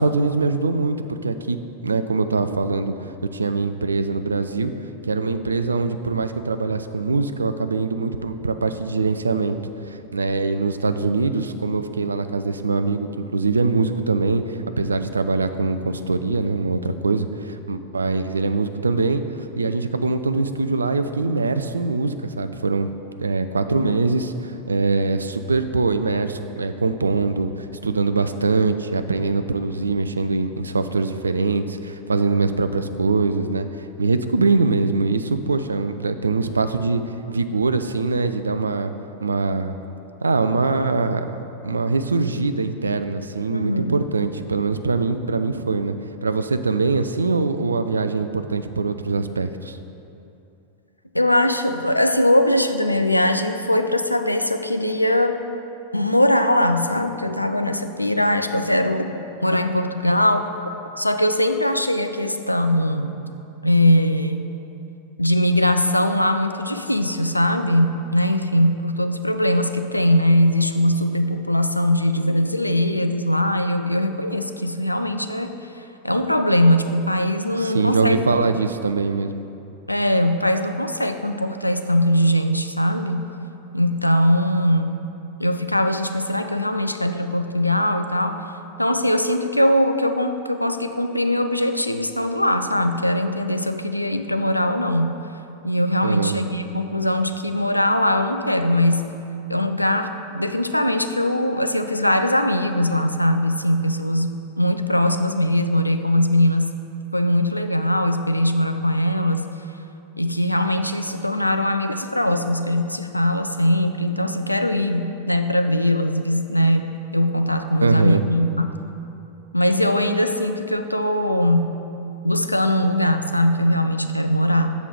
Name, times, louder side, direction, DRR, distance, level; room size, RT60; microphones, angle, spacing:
voice 1, 0.0-1.6 1.8-2.9 3.3-4.7 5.0-9.6 9.9-19.2 19.6-22.9 23.2-27.5 27.8-33.7 34.0-37.0 37.3-38.9 39.2-39.7 40.2-41.4 41.6-46.0 46.2-49.8 77.6-79.5 96.0-96.4 117.8-118.2, right 3 dB, 75° right, 10 dB, 0.3 m, -22 dB
voice 2, 43.5-44.0 51.1-55.4 55.9-63.2 63.6-64.5 65.2-75.5 76.0-78.4 79.9-83.3 83.7-85.0 85.4-88.4 88.8-95.2 95.6-99.2 99.5-106.8 107.1-109.5 110.2-118.8 119.5-121.8 122.2-124.7, left 1 dB, 85° left, 7 dB, 0.3 m, -21 dB
7.3 x 4.0 x 6.5 m, 2.8 s
figure-of-eight pair, 90°, 0 cm